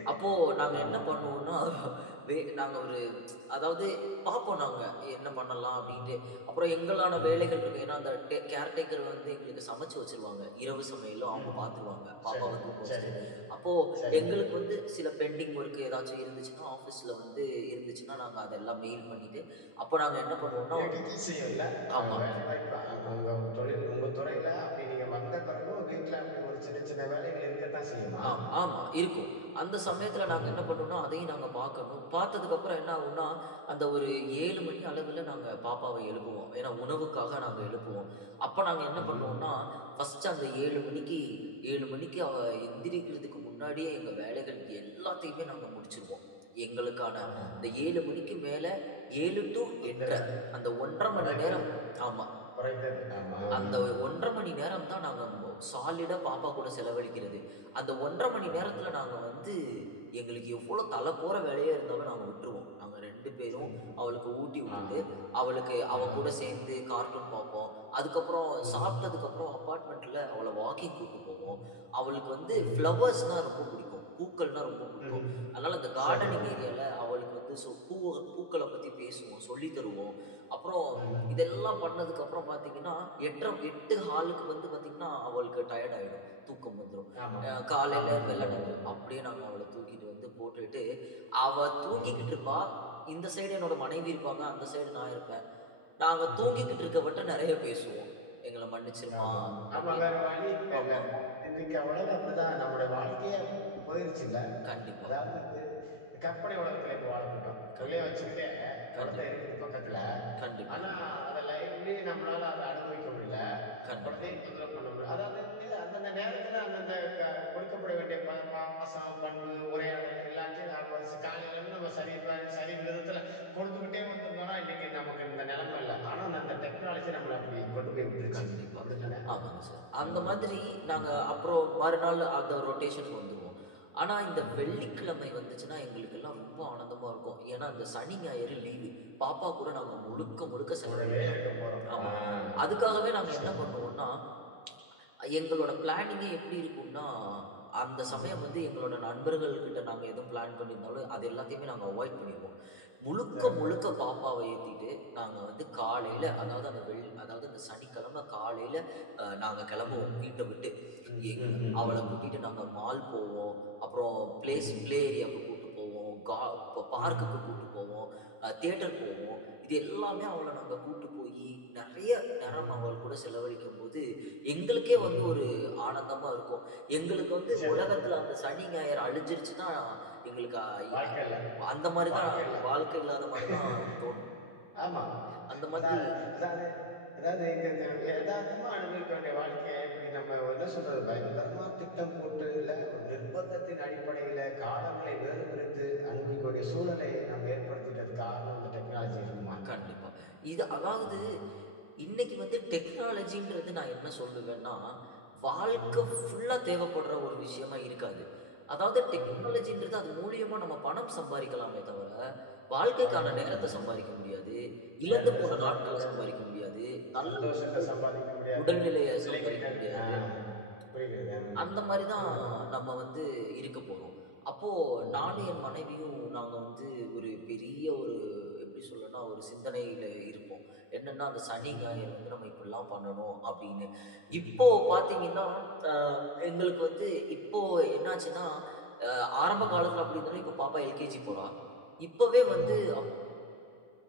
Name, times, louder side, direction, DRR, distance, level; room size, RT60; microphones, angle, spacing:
voice 1, 0.0-3.2 3.5-12.9 13.5-20.9 21.9-22.2 28.2-39.7 40.0-46.2 46.5-47.3 47.6-48.8 49.1-50.2 50.5-51.6 52.0-52.3 53.5-59.9 60.1-63.7 64.0-65.0 65.3-71.6 71.9-75.2 75.5-81.0 81.3-86.2 86.5-87.0 87.4-92.8 93.1-95.5 96.0-98.1 98.4-100.0 100.7-101.0 104.6-105.1 107.8-107.9 108.9-109.2 110.4-110.8 113.9-114.3 128.3-128.8 129.3-138.9 139.2-141.3 141.9-142.1 142.6-144.2 145.2-160.7 161.2-161.5 161.7-169.4 169.6-181.1 181.6-184.2 185.5-186.1 199.6-201.6 202.0-205.0 205.3-208.3 208.7-212.4 212.7-214.7 215.0-217.9 218.5-220.2 221.6-224.1 224.5-230.6 230.9-241.6 242.0-243.0, equal, 30° right, 1 dB, 1.9 m, -34 dB
voice 2, 0.7-1.1 5.8-6.1 7.1-7.4 11.3-11.6 12.2-12.5 12.8-13.2 14.0-14.2 20.4-28.4 30.3-30.6 37.5-37.7 39.0-39.3 47.1-47.5 49.9-50.3 51.1-51.6 52.6-53.7 58.5-58.6 63.6-64.0 64.7-64.9 65.9-66.2 68.6-69.0 71.4-71.5 72.5-72.9 75.0-75.4 76.1-76.4 80.9-81.3 87.1-87.5 87.9-88.6 91.9-92.2 96.3-96.6 99.1-101.0 101.4-104.5 105.0-110.2 110.7-113.7 114.0-128.5 128.8-129.3 130.0-130.3 130.9-131.0 134.4-134.7 137.5-137.6 138.4-138.6 140.1-140.3 140.8-142.5 143.4-143.6 148.0-148.4 153.3-153.5 156.1-156.4 159.8-160.2 161.1-161.9 164.5-164.8 167.0-167.2 172.6-172.8 175.0-175.2 177.5-177.8 180.9-181.4 182.1-182.6 183.3-184.0 184.7-185.2 185.5-186.8 187.2-199.6 201.0-201.3 205.7-206.0 209.1-209.4 213.0-213.7 215.1-216.2 217.2-218.7 219.2-220.4 220.9-221.6 222.2-222.5 225.0-225.4 231.6-231.9 234.3-234.6 239.6-239.8 242.5-242.7, left 1 dB, 30° left, -7 dB, 4.9 m, -36 dB
28.0 x 23.0 x 4.1 m, 2.5 s
omnidirectional pair, 1.6 m